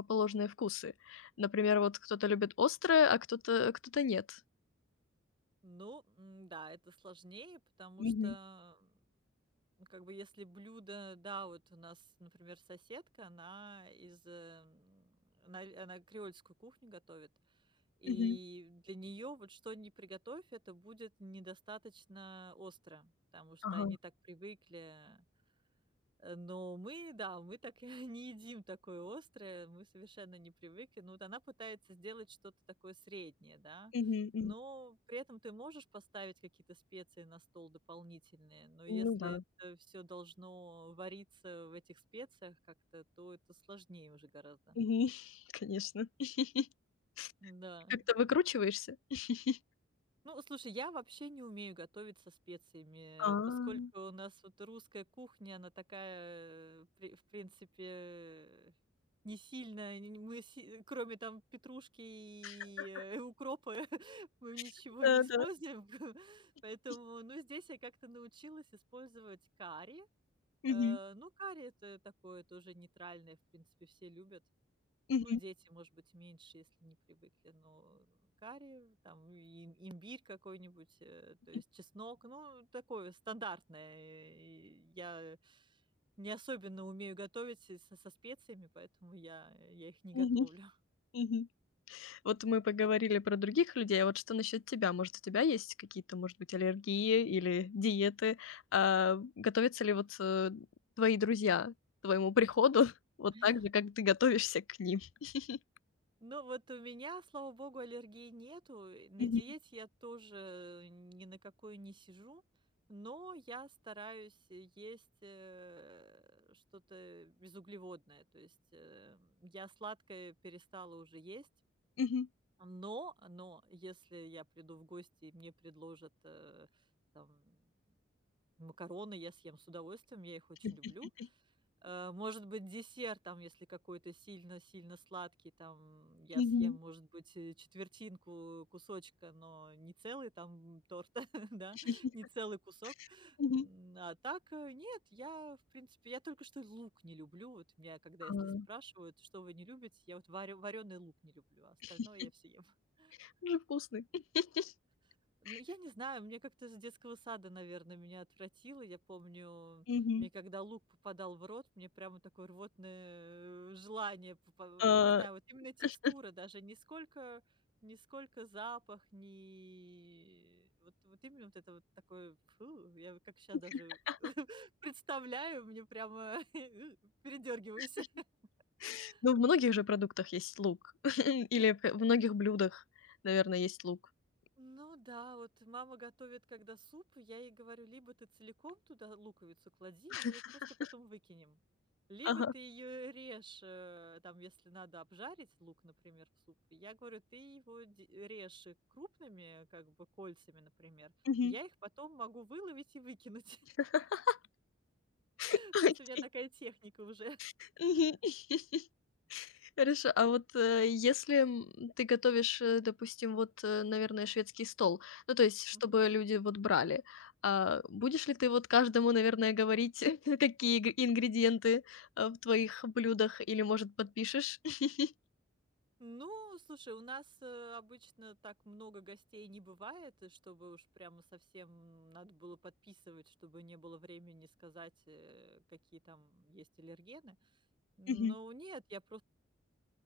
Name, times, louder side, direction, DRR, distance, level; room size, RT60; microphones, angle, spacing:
voice 1, 0.0-4.4 8.0-8.4 18.1-18.4 23.6-24.0 33.9-34.5 38.9-39.4 44.8-46.7 47.2-47.3 47.9-49.6 53.2-53.9 62.4-62.9 65.0-65.5 70.6-71.0 75.1-75.4 81.5-81.6 90.1-90.5 91.1-91.5 91.9-100.7 101.0-101.7 102.0-102.9 103.2-105.6 109.2-109.4 122.0-122.3 130.6-130.9 136.3-136.8 141.9-142.0 143.4-143.7 148.2-148.7 151.8-152.3 153.2-154.7 155.5-155.6 159.9-160.3 164.8-165.3 165.8-166.1 173.7-173.8 174.1-174.2 178.8-180.8 181.0-182.8 183.2-184.0 190.1-190.9 192.3-192.5 201.3-201.5 203.9-204.4 205.4-205.9 207.8-208.8 209.3-209.5 209.8-225.1 238.1-238.4, left 6 dB, 85° left, 0.4 m, -32 dB
voice 2, 5.6-8.9 9.8-17.3 18.0-25.2 26.2-32.5 32.8-33.9 34.4-36.3 36.7-42.6 42.9-44.8 47.4-48.1 50.2-53.4 53.6-58.7 59.2-68.7 68.9-70.1 70.7-74.4 75.2-78.1 78.4-85.8 86.2-90.7 103.3-103.6 106.2-112.4 112.9-121.5 122.6-126.7 127.1-127.6 128.6-131.4 131.8-135.3 135.6-153.2 155.4-159.8 160.2-167.4 167.8-171.8 172.1-177.0 177.2-178.2 178.8-179.2 184.6-189.5 189.8-190.6 190.9-191.6 192.1-196.2 196.7-201.1 201.4-201.7 202.0-203.6 205.4-207.4 207.8-208.1 226.0-237.4 238.0-239.2, right 2 dB, 25° right, 0.9 m, -49 dB
open air
head